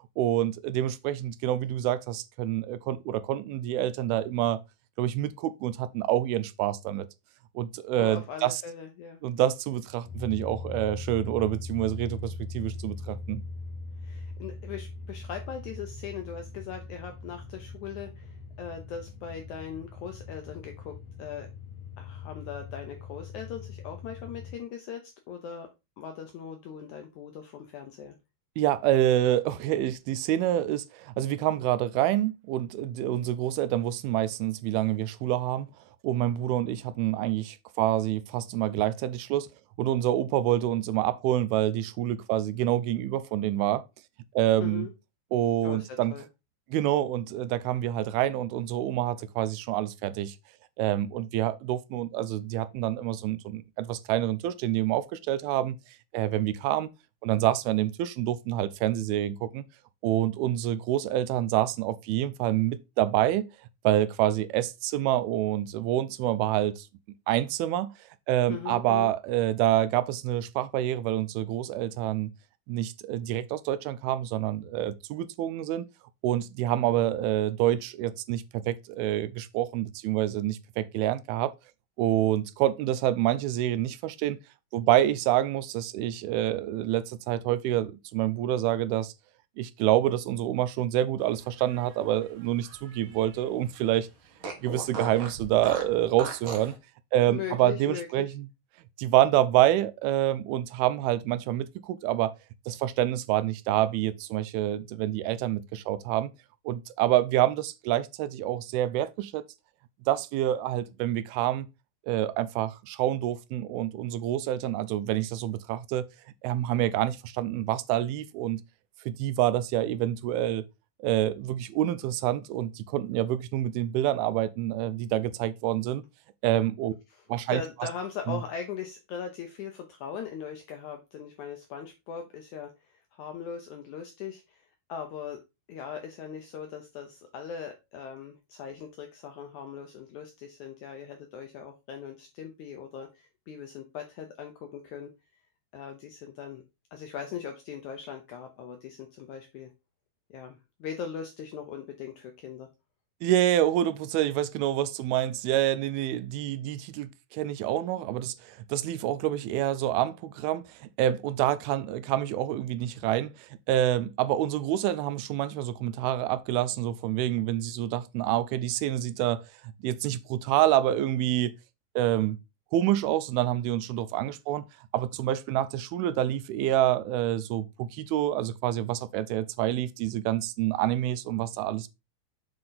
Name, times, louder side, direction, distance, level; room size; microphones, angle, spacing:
voice 1, 0.2-4.6 5.0-7.1 7.6-8.6 9.2-13.4 28.6-35.7 36.0-39.5 39.8-43.8 44.4-44.9 45.3-46.1 46.7-50.4 50.8-55.8 56.1-56.9 57.2-59.6 60.0-63.5 63.8-66.9 67.3-67.9 68.3-72.3 72.7-75.9 76.2-81.5 82.0-84.4 84.7-89.1 89.6-94.1 94.6-96.7 97.1-98.5 99.0-102.3 102.7-106.3 106.7-109.4 110.1-111.7 112.1-116.1 116.4-118.6 119.1-120.6 121.0-126.0 126.4-126.9 127.3-127.9 128.3-128.4 153.2-169.4 169.8-171.6 172.0-172.4 172.7-174.6 174.9-181.9, right 13 dB, 85° right, 2.4 m, -27 dB
voice 2, 8.0-9.2 14.0-21.5 22.0-25.7 26.0-28.1 44.6-44.9 45.6-46.2 68.5-69.1 97.2-98.3 127.1-127.2 127.5-135.4 135.7-145.1 145.7-146.6 146.9-149.7 150.3-152.7, left 7 dB, 80° left, 1.7 m, -40 dB
sound 1, 10.0-24.5, left 3 dB, 50° left, 2.4 m, -41 dB
Fart, 91.4-93.5 93.8-93.9 94.4-96.8, right 4 dB, 60° right, 1.3 m, -39 dB
7.7 x 4.4 x 4.0 m
omnidirectional pair, 4.4 m